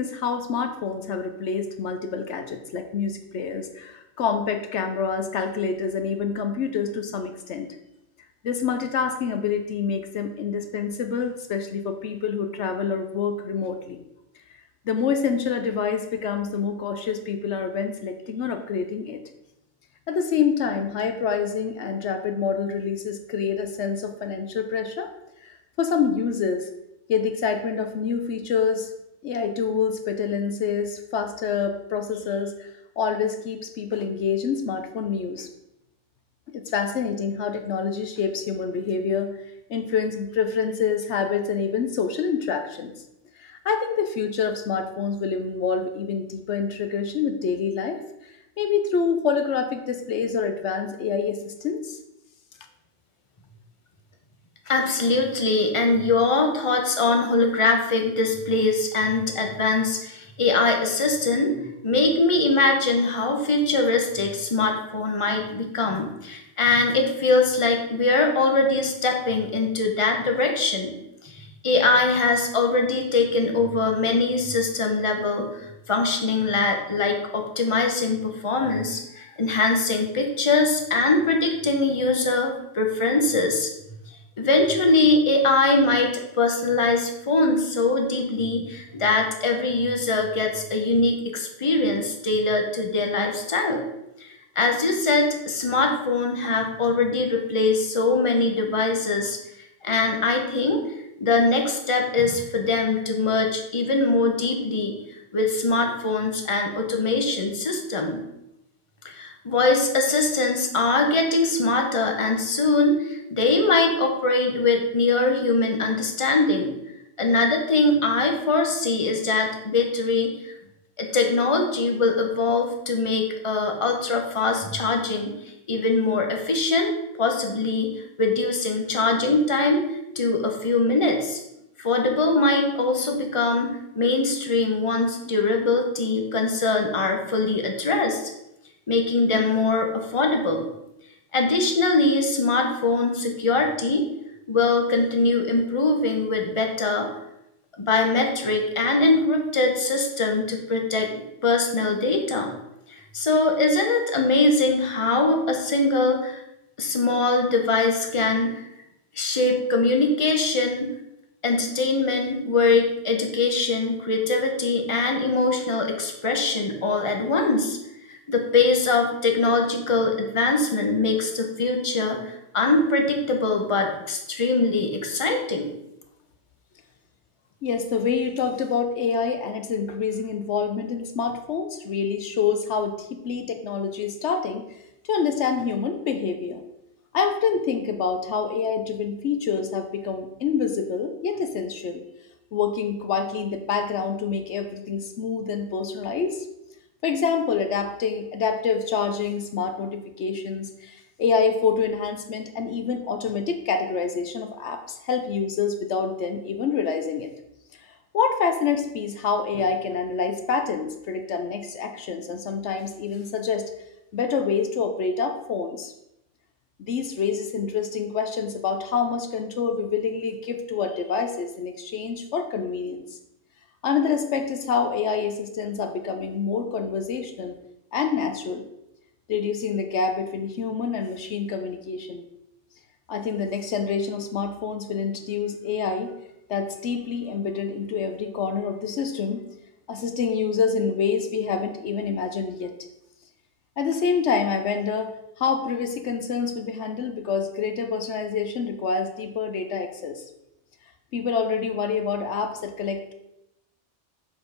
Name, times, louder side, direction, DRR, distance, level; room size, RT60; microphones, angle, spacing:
voice 1, 0.0-7.7 8.4-14.0 14.9-19.2 20.1-25.1 25.4-26.7 27.1-28.9 29.2-35.5 36.5-39.3 39.7-42.9 43.4-52.0 177.6-184.7 185.1-186.6 187.1-192.0 192.5-196.5 197.0-207.3 208.1-213.7 214.1-215.9 216.8-223.1 223.8-227.5 227.9-228.7 229.3-232.2 233.1-236.1 236.5-239.4 239.9-242.7 243.8-250.3 251.1-253.1, left 6 dB, 75° left, 7 dB, 1.0 m, -26 dB
voice 2, 54.7-70.9 71.2-83.7 84.4-93.8 94.2-94.3 94.6-99.4 99.8-100.8 101.2-105.0 105.3-108.2 109.0-116.7 117.2-120.5 121.0-125.3 125.7-126.9 127.2-127.9 128.2-129.9 130.1-131.4 131.8-138.3 138.9-140.6 141.3-144.0 144.5-147.1 147.8-151.1 151.4-152.5 152.9-156.4 156.8-158.6 159.2-160.9 161.4-167.8 168.1-175.7, left 3 dB, 30° left, 3 dB, 0.9 m, -22 dB
6.2 x 4.8 x 5.0 m, 0.86 s
omnidirectional pair, 1.2 m